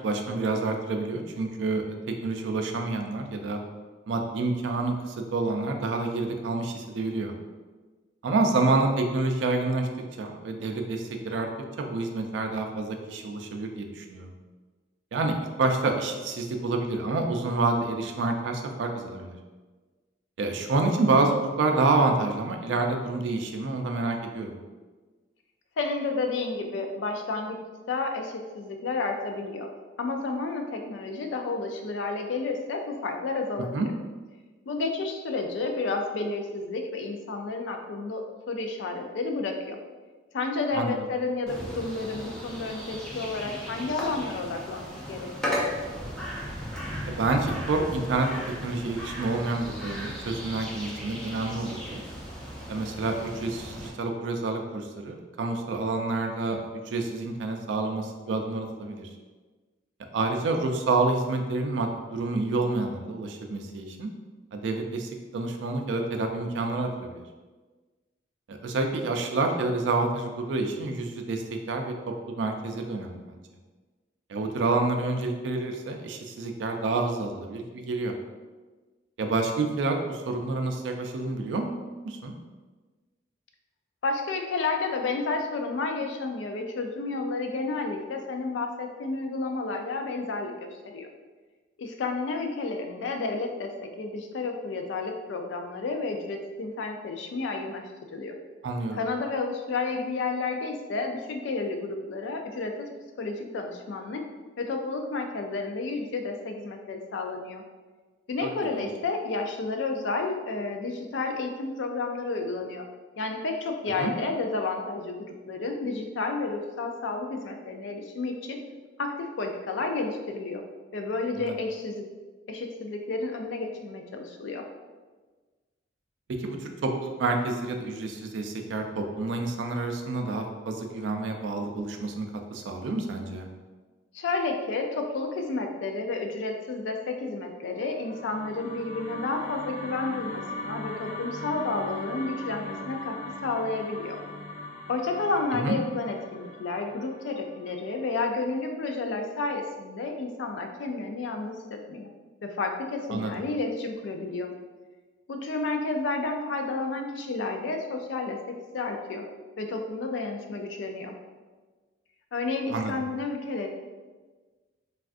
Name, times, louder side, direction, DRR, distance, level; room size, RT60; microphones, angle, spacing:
voice 1, 0.0-3.6 4.1-7.3 8.2-9.9 10.2-11.5 11.8-14.3 15.1-15.3 15.6-19.4 20.4-24.5 33.7-33.9 40.7-41.0 47.1-52.0 52.7-59.1 60.1-64.1 64.5-67.2 68.5-71.9 72.4-73.2 74.3-78.1 79.2-82.3 98.6-99.0 108.4-108.5 108.8-108.9 114.0-114.1 121.4-121.5 126.3-133.5 145.6-145.7 153.1-153.3 162.7-163.0, right 3 dB, 75° right, 4 dB, 0.4 m, -28 dB
voice 2, 25.8-27.6 27.9-29.7 30.0-33.9 34.7-39.8 40.3-45.5 84.0-91.1 91.8-93.7 94.0-98.3 99.0-102.7 103.2-104.2 104.6-107.6 108.3-112.8 113.2-118.6 119.0-120.6 120.9-122.0 122.5-124.6 134.1-143.1 143.4-144.2 144.9-152.1 152.4-154.5 155.3-158.4 158.7-159.2 159.6-161.1 162.3-163.7, left 3 dB, 75° left, 4 dB, 0.4 m, -31 dB
sound 1, 41.5-53.9, equal, 5° left, 0.4 m, -36 dB
sound 2, 137.8-148.1, left 1 dB, 35° left, 0.7 m, -39 dB
3.4 x 2.4 x 2.4 m, 1.3 s
head